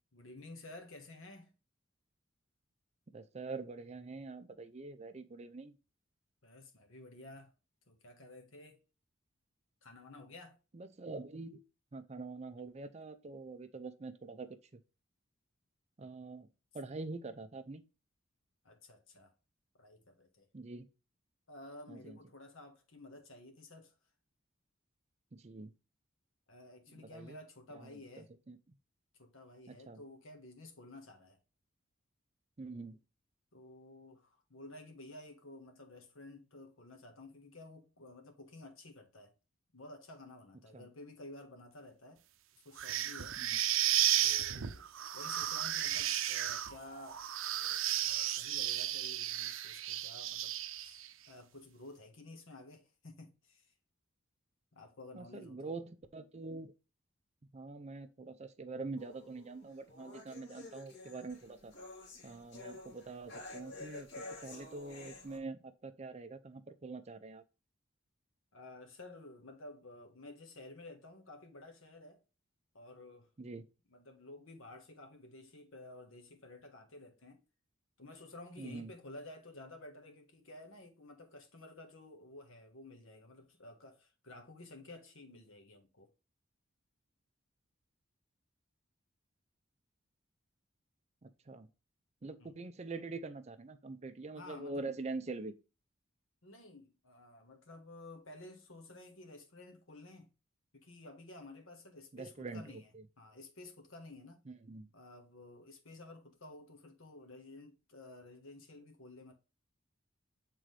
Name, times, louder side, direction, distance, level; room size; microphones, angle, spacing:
voice 1, 0.1-1.5 6.4-7.5 7.9-8.8 9.8-10.6 18.6-19.3 19.7-20.5 21.5-23.9 26.5-28.3 29.2-31.4 33.5-39.3 39.7-42.2 42.6-43.4 44.2-44.9 45.1-53.7 54.7-55.7 68.5-72.2 72.7-73.3 73.9-77.4 78.0-86.1 92.4-92.5 94.3-94.9 96.4-100.3 100.7-102.9 103.2-104.4 104.9-109.3, left 2 dB, 80° left, 1.4 m, -53 dB
voice 2, 3.1-5.8 10.7-11.6 11.9-14.5 16.0-16.5 16.7-17.8 20.5-20.9 21.9-22.2 25.3-25.7 27.0-27.4 27.9-28.0 28.5-28.6 29.7-30.0 32.6-33.0 40.7-40.8 43.4-43.6 55.1-56.7 57.5-61.7 62.2-67.4 73.4-73.6 78.6-78.9 91.2-91.7 92.2-95.6 102.1-103.0 104.5-104.9, right 3 dB, 30° right, 0.5 m, -45 dB
sound 1, 42.8-51.1, right 12 dB, 80° right, 0.5 m, -34 dB
sound 2, 59.0-65.4, left 2 dB, 55° left, 2.2 m, -50 dB
7.6 x 3.8 x 3.3 m
head